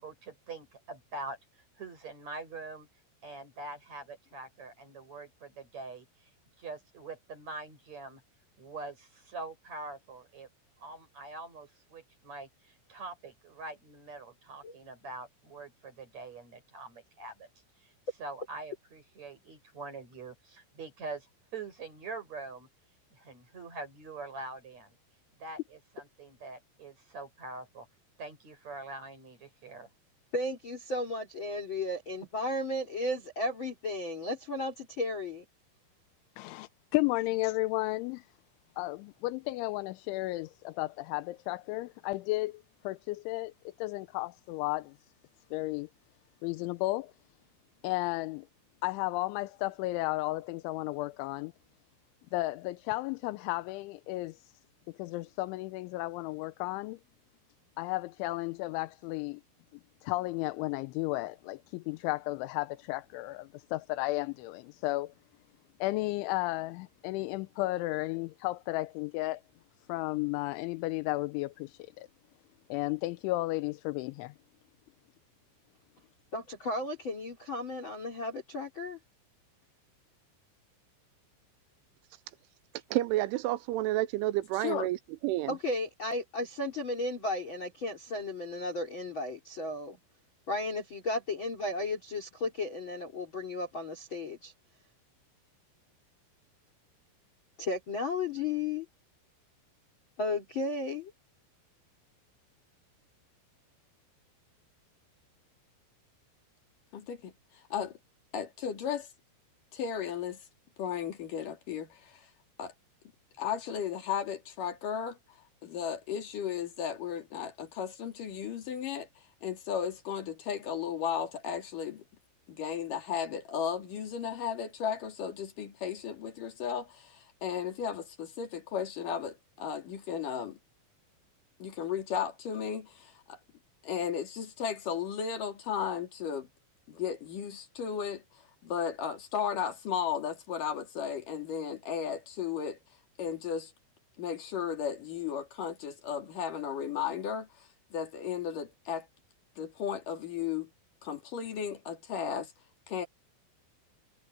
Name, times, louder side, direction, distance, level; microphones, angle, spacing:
voice 1, 0.0-2.9 3.2-6.1 6.6-8.2 8.6-10.5 10.8-17.5 17.8-17.9 18.2-22.7 23.1-24.9 25.4-27.9 28.2-29.9, right 3 dB, 35° right, 8.1 m, -44 dB
voice 2, 30.3-35.4 76.3-79.0 85.5-90.0 90.5-94.5 97.6-98.9 100.2-101.1, left 2 dB, 30° left, 3.0 m, -34 dB
voice 3, 36.4-38.3 38.8-43.5 43.8-44.9 45.5-45.9 46.4-47.1 47.8-48.5 48.8-51.5 52.3-54.4 55.0-57.0 57.8-59.4 60.0-65.1 65.8-69.4 69.9-72.1 72.7-74.3, left 20 dB, 80° left, 2.9 m, -33 dB
voice 4, 82.9-85.0 85.2-85.6, right 16 dB, 85° right, 3.1 m, -29 dB
voice 5, 106.9-107.3 107.7-107.9 108.3-109.1 109.7-110.4 110.8-112.3 112.6-112.7 113.4-115.2 115.6-119.1 119.4-122.0 122.5-130.6 131.6-133.4 133.8-136.5 136.9-138.2 138.6-142.8 143.2-143.7 144.2-149.1 149.6-150.7 151.0-152.5 152.9-153.1, left 8 dB, 45° left, 3.8 m, -35 dB
omnidirectional pair, 5.8 m